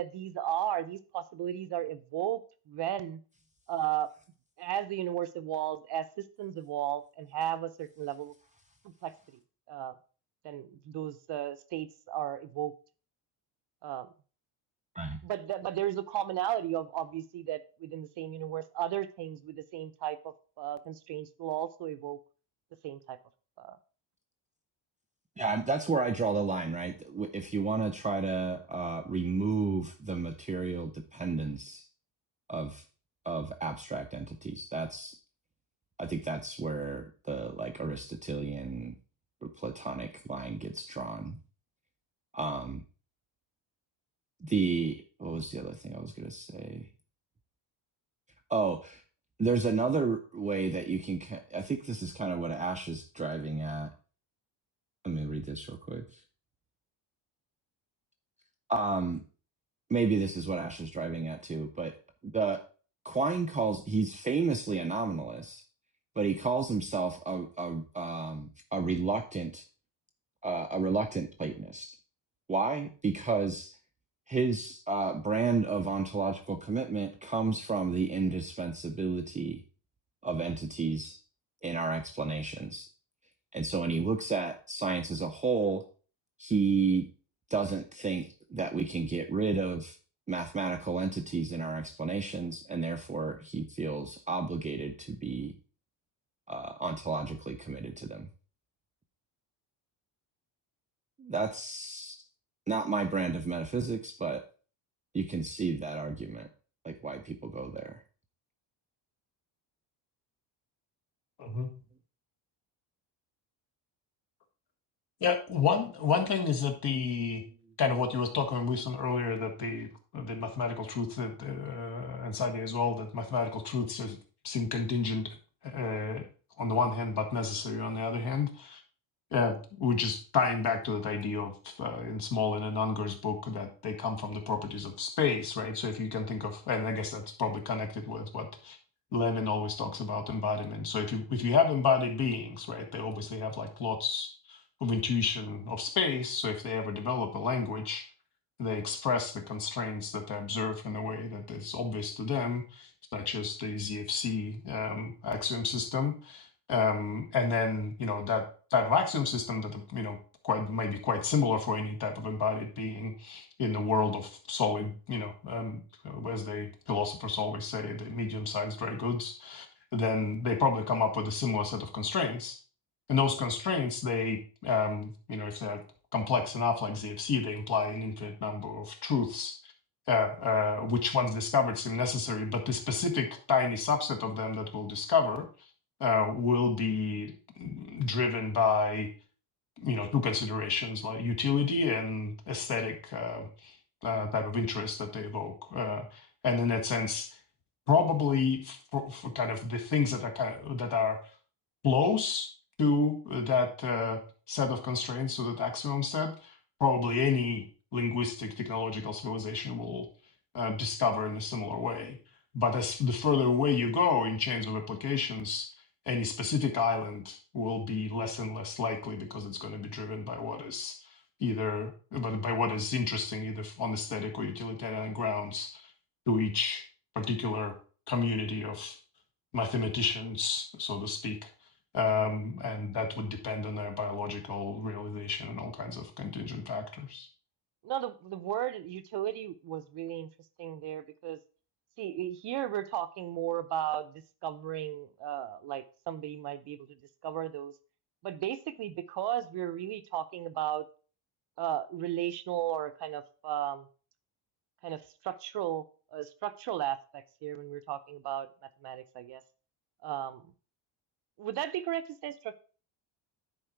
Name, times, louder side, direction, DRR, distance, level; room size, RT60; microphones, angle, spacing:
voice 1, 0.0-2.4 2.7-3.2 3.7-4.1 4.6-8.3 9.0-9.1 9.7-9.9 10.4-12.7 13.8-14.1 15.2-22.2 22.8-23.2 23.6-23.8 237.8-240.3 240.6-241.4 242.0-246.9 247.2-247.7 248.2-250.8 251.6-253.9 254.8-255.8 256.1-258.5 258.8-259.4 260.0-260.4 261.4-262.5, right 12 dB, 55° right, 12 dB, 0.7 m, -34 dB
voice 2, 25.4-31.9 32.5-32.8 33.3-35.2 36.0-38.9 39.4-41.4 42.3-42.8 44.4-46.9 48.5-49.0 49.4-53.9 55.0-56.2 58.7-59.2 59.9-61.9 62.2-62.6 63.0-65.6 66.2-69.6 70.4-72.0 72.5-73.8 74.3-79.6 80.2-81.2 81.6-82.9 83.5-85.8 86.4-87.1 87.5-90.0 90.3-95.5 96.5-98.3 101.2-102.2 102.7-104.4 105.1-106.5 106.8-108.0, right 4 dB, 15° right, 4 dB, 0.4 m, -32 dB
voice 3, 111.4-111.8 115.2-117.4 117.8-119.9 120.1-124.2 124.4-125.4 125.7-126.3 126.6-128.8 129.3-138.8 139.1-148.0 148.6-160.2 160.4-169.7 169.9-172.6 173.1-175.8 176.1-179.6 180.1-185.5 186.0-189.1 189.8-193.7 194.0-197.3 197.9-201.2 201.8-202.5 202.8-204.2 204.5-206.5 206.8-207.7 207.9-210.1 210.5-212.2 212.5-215.7 216.1-221.0 221.4-225.8 226.3-226.8 227.2-227.8 228.1-229.0 229.5-231.5 231.9-237.3, left 5 dB, 50° left, 4 dB, 1.7 m, -30 dB
10.0 x 4.3 x 4.4 m, 0.38 s
cardioid pair, 140°, 49 cm